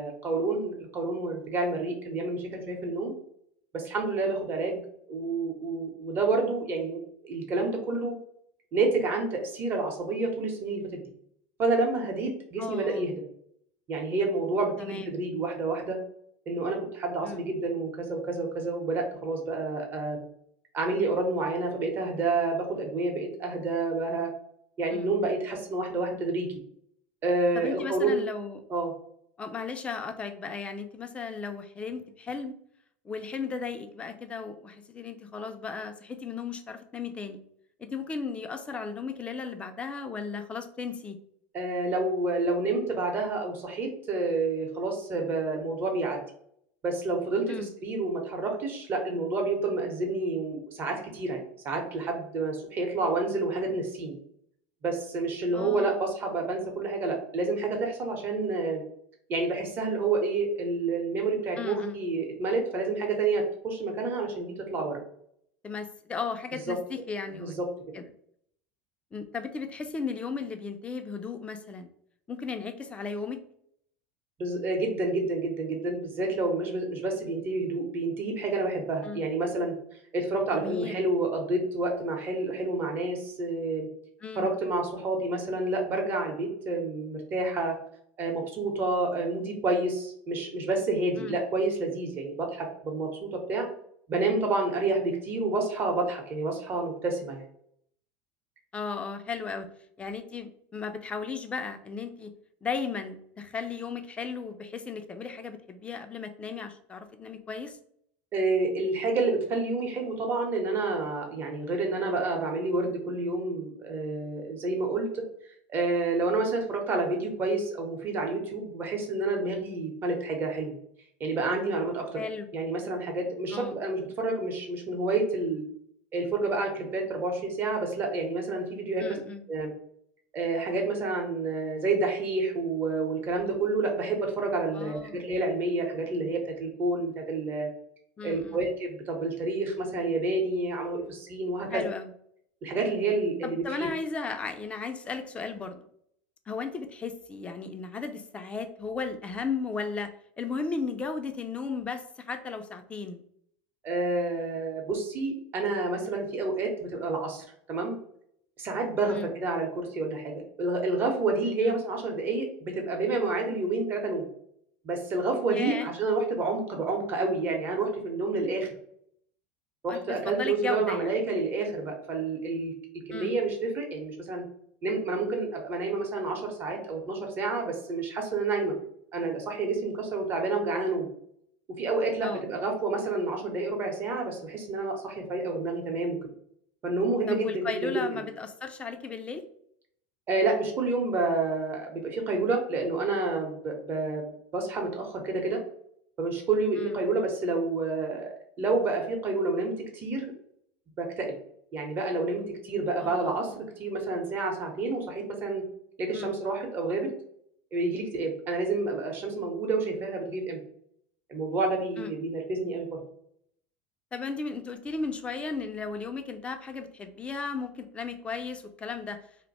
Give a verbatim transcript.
القولون القولون وارتجاع المريء كان بيعمل مشاكل شوية في النوم، بس الحمد لله باخد علاج و و وده برضه يعني الكلام ده كله ناتج عن تأثير العصبية طول السنين اللي فاتت دي، فأنا لمّا هديت جسمي بدأ آه. يهدى، يعني هي الموضوع بتيجي تمام. بالتدريج واحدة، واحدة، إنه أنا كنت حد عصبي إمم. جدًا وكذا، وكذا، وكذا، وبدأت خلاص بقى آآ أعمل لي أمراض معيّنة فبقيت أهدى، باخد أدوية بقيت أهدى، بقى يعني إمم. النوم بقى يتحسن واحدة، واحدة تدريجي. طَب آآ أنتِ مثلًا القولون لو آه. آه معلش هاقاطعِك بقى، يعني أنتِ مثلًا لو حلمتِ بحلم والحلم ده ضايقِك بقى كده وحسيتِ إن أنتِ خلاص بقى صحيتِ من النوم مش هتعرفي تنامي تاني، أنتِ ممكن يأثّر على نومِك الليلة اللي بعدها والّا خلاص بتنسي؟ آآ لو لو نمت بعدها أو صحيت خلاص ب الموضوع بيعدّي، بس لو فضلت في إمم. السرير وما اتحركتش لأ، الموضوع بيفضل مأزّمني وساعات كتيرة يعني، ساعات لحد ما الصبح يطلع وانزل وحاجة تنسّيني، بس مش اللي هو لأ، آه. باصحى ب بانسى كل حاجة لأ، لازم حاجة تحصل عشان يعني باحسّها اللي هو إيه، ال الmemory بتاعة إمم، إمم. مخي اتملت، فلازم حاجة تانية تخش مكانها علشان دي تطلع برّه. تمس آه، حاجة بالضبط، تنسّيكِ يعني بالضبط كده. وكده. إمم، طَب أنتِ بتحسي إن اليوم اللي بينتهي بهدوء مثلًا ممكن ينعكس على يومِك؟ بالض جدًا، جدًا، جدًا، جدًا، بالذات لو مش ب مش بس بينتهي بهدوء، بينتهي بحاجة أنا باحبها، إمم. يعني مثلًا اتفرّجت على فيلم جميل. حلو، قضّيت وقت مع حل حلو مع ناس، إمم. خرجت مع صحابي مثلًا، لأ بارجع البيت مرتاحة، آآ مبسوطة، آآ مودي كويس، مش مش بس هادي، إمم. لأ كويس لذيذ، يعني باضحك، بابقى مبسوطة بتاع، بانام طبعًا أريح بكتير وباصحى باضحك، يعني باصحى مبتسمة يعني. آه، آه، حلو أوي، يعني أنتِ ما بتحاوليش بقى إن أنتِ دايمًا تخلّي يومِك حلو بحيث إنِّك تعملي حاجة بتحبيها قبل ما تنامي عشان تعرفي تنامي كويس؟ آآ الحاجة اللي بتخلّي يومي حلو طبعًا إن أنا يعني غير إن أنا بقى باعمل لي وِرد كل يوم آآ زي ما قُلت، آآ لو أنا مثلًا اتفرّجت على فيديو كويس أو مفيد على اليوتيوب باحس إن أنا دماغي اتملت حاجة حلوة، يعني بقى عندي معلومات أكتر، حلو. يعني مثلًا حاجات مش شرط آه. أنا مش باتفرّج مش مش من هواية ال الفُرجة بقى على كليبات أربعة وعشرين ساعة، بس لأ، يعني مثلًا في فيديوهات إمم، مثلًا إمم. آآ حاجات مثلًا عن زي الدحّيح و والكلام ده كلّه، لأ باحب أتفرّج على ال الحاجات آه. اللي هي العلمية، الحاجات اللي هي بتاعة الكون، بتاعة ال إمم، إمم. الكواكب، طَب التاريخ مثلًا الياباني عملوا إيه في الصين وهكذا، حلو أوي. الحاجات اللي هي ال طَب اللي طَب أنا بتفيد. عايزة ع يعني عايزة أسألِك سؤال برضه، هو أنتِ بتحسّي يعني إن عدد الساعات هو الأهم والّا المهم إن جودة النوم بس حتى لو ساعتين؟ آآ بُصّي، أنا مثلًا في أوقات بتبقى العصر تمام، ساعات باغفى إمم. كده على الكرسي والّا حاجة، الغ الغفوة دي اللي هي إمم. مثلًا عشر دقايق بتبقى بما يعادل يومين، تلاتة نوم، بس الغفوة دي ياه! عشان أنا رُحت بعُمق، بعُمق أوي، يعني أنا رُحت في النوم للآخر. آه، أنتِ رُحت أكلت بتفضّلي رُز بلبن الجودة مع يعني. ملايكة للآخر بقى، فال ال إمم. الكمية مش تفرق، يعني مش مثلًا نمت ما أنا ممكن أبقى نايمة مثلًا عشر ساعات أو اتناشر ساعة، بس مش حاسة إن أنا نايمة، أنا صاحية جسمي مكسّر وتعبانة وجعانة نوم، وفي أوقات لأ، آه. بتبقى غفوة مثلًا عشر دقايق، ربع ساعة، بس باحس إن أنا لأ، صاحية فايقة ودماغي تمام وكده، فالنوم مهم طَب جدًا، جدًا، والقيلولة ما جدًا. بتأثّرش عليكِ بالليل؟ آآ لأ، مش كل يوم ب بيبقى في قيلولة، لإنه أنا ب ب باصحى متأخر كده، كده. فمش كل يوم بيبقى في إمم. قيلولة، بس لو لو بقى في قيلولة ونمت كتير باكتئب، يعني بقى لو نمت كتير بقى بعد العصر آه. كتير مثلًا ساعة، ساعتين وصحيت مثلًا لقيت إمم. الشمس راحت أو غابت، بييجي لي اكتئاب، أنا لازم أبقى الشمس موجودة وشايفاها بتغيب إمتى، الموضوع ده إمم. بي بينرفزني أوي برضه. طَب أنتِ م أنتِ قُلتِ لي من شوية إن لو يومِك انتهى بحاجة بتحبيها ممكن تنامي كويس والكلام ده،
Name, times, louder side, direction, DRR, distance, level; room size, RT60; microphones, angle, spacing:
voice 1, 0.0-3.1 3.7-4.8 5.1-8.2 8.7-11.0 11.6-13.1 13.9-16.0 16.5-20.2 20.7-24.3 24.8-26.5 27.2-28.2 28.7-28.9 41.5-46.2 46.8-47.5 47.8-54.1 54.8-58.8 59.3-65.0 66.7-66.8 67.3-67.6 74.4-79.7 80.1-83.9 84.4-87.7 88.2-93.7 94.1-97.4 108.3-115.2 115.7-120.7 121.2-122.2 122.5-125.6 126.1-129.1 129.5-129.7 130.3-137.7 138.2-141.8 142.6-143.9 153.8-158.0 158.6-164.2 164.8-168.7 169.8-172.7 173.1-174.4 174.8-178.7 179.1-181.1 181.8-186.2 186.8-188.2 190.3-195.6 196.2-200.3 201.0-201.3 201.7-205.6 206.0-207.1 207.7-210.6 211.3-213.0, right 3 dB, 35° right, 2 dB, 0.9 m, -29 dB
voice 2, 12.6-13.1 14.8-15.2 17.2-17.4 24.9-25.1 27.6-28.6 29.4-32.5 33.0-37.4 37.8-41.2 47.5-47.7 55.5-56.1 61.6-62.0 65.6-67.6 67.9-68.1 69.1-71.9 72.3-73.4 79.0-79.2 80.5-81.0 84.2-84.5 91.2-91.4 98.7-99.7 100.0-102.3 102.6-107.8 122.1-122.5 123.5-123.8 129.0-129.4 134.7-135.3 138.2-138.6 141.7-142.1 143.4-145.9 146.5-150.1 150.4-153.2 159.1-159.3 161.6-161.8 165.5-165.9 169.9-171.1 173.1-173.3 182.2-182.5 187.3-189.4 196.8-196.9 203.0-203.6 206.1-206.4 212.0-212.1 214.1-219.2, left 5 dB, 20° left, 7 dB, 0.4 m, -35 dB
2.6 x 2.1 x 4.0 m, 0.68 s
supercardioid pair, 125°, 6 cm